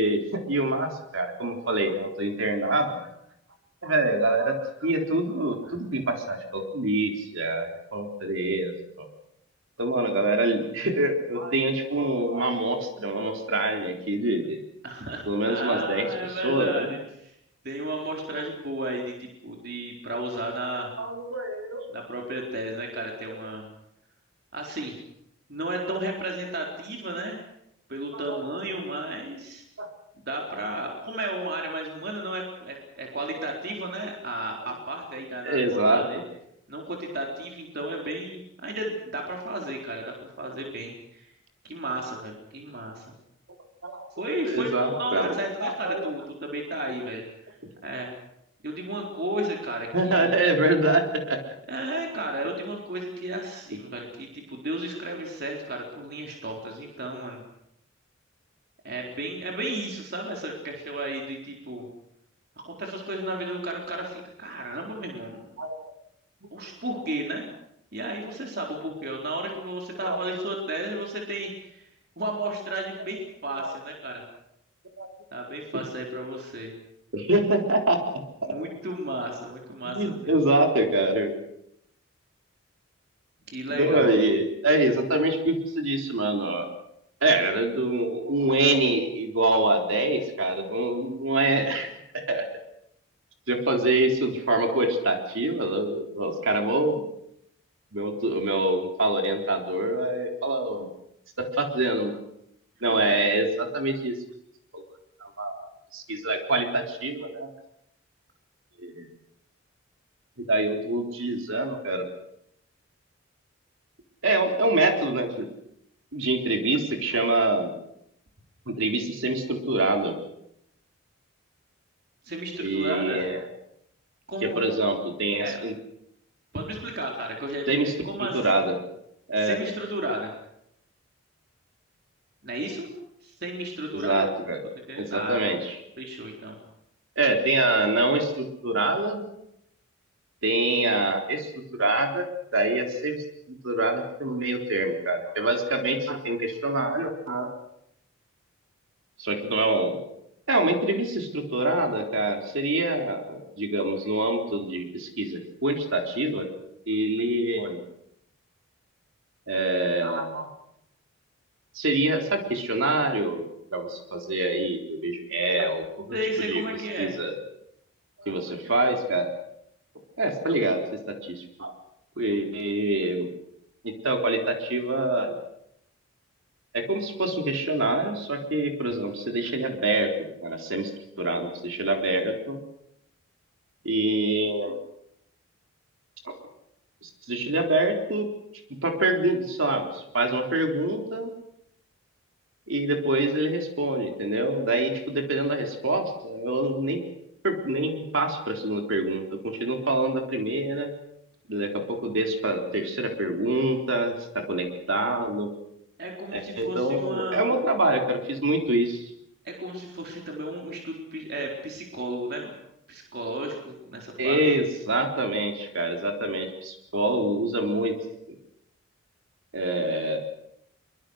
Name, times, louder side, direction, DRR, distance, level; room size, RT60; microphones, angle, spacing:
voice 1, 0.0-3.1 3.8-9.1 9.8-14.6 15.3-16.1 16.4-16.9 21.0-21.9 28.1-28.4 29.8-29.9 33.3-33.4 35.4-36.0 43.8-44.1 44.5-46.1 49.9-51.4 65.6-65.8 66.4-66.5 70.0-70.4 73.6-73.7 75.0-75.1 75.7-75.8 77.1-78.2 79.8-81.3 83.7-86.7 87.2-92.5 93.5-97.0 97.9-100.9 101.4-102.1 102.8-104.1 104.7-104.8 105.2-105.7 105.9-107.5 108.8-109.1 110.4-112.0 114.2-115.5 116.1-117.7 118.7-120.1 122.6-123.4 124.4-125.7 127.7-127.9 128.3-128.8 129.3-129.6 133.9-134.6 135.0-135.8 137.2-139.2 140.4-142.3 142.5-147.5 149.2-150.0 150.5-156.5 156.9-157.8 159.5-160.5 161.7-163.4 163.7-166.2 166.5-166.6 167.0-167.3 168.2-169.3 170.2-170.8 171.2-171.7 172.2-173.3 173.8-175.3 176.7-180.1 180.4-180.9 181.2-182.6 183.8-184.7 186.2-186.3 187.0-188.3 188.8-191.3 192.7-197.0 197.4-200.9 201.5-205.5 206.3-209.0 214.2-218.0 219.5-220.2, right 2 dB, 75° right, 4 dB, 3.9 m, -25 dB
voice 2, 14.8-17.3 17.6-21.0 21.9-23.7 24.5-25.0 25.5-27.4 27.9-29.6 30.3-36.2 36.7-41.3 41.6-43.0 44.2-47.2 47.8-48.1 48.6-50.4 51.7-57.4 58.8-61.9 62.6-65.4 66.5-67.5 67.9-71.9 72.2-74.2 75.3-76.7 78.4-80.3 83.5-84.2 102.9-103.2 122.2-123.2 124.3-124.8 125.4-125.6 126.5-128.7 129.4-130.3 132.4-132.9 133.2-134.3 134.9-135.4 136.0-136.6 166.1-167.2 206.0-207.6 209.4-212.6 212.9-214.4, right 1 dB, 50° right, 1 dB, 4.2 m, -33 dB
24.0 x 23.5 x 6.5 m, 0.76 s
head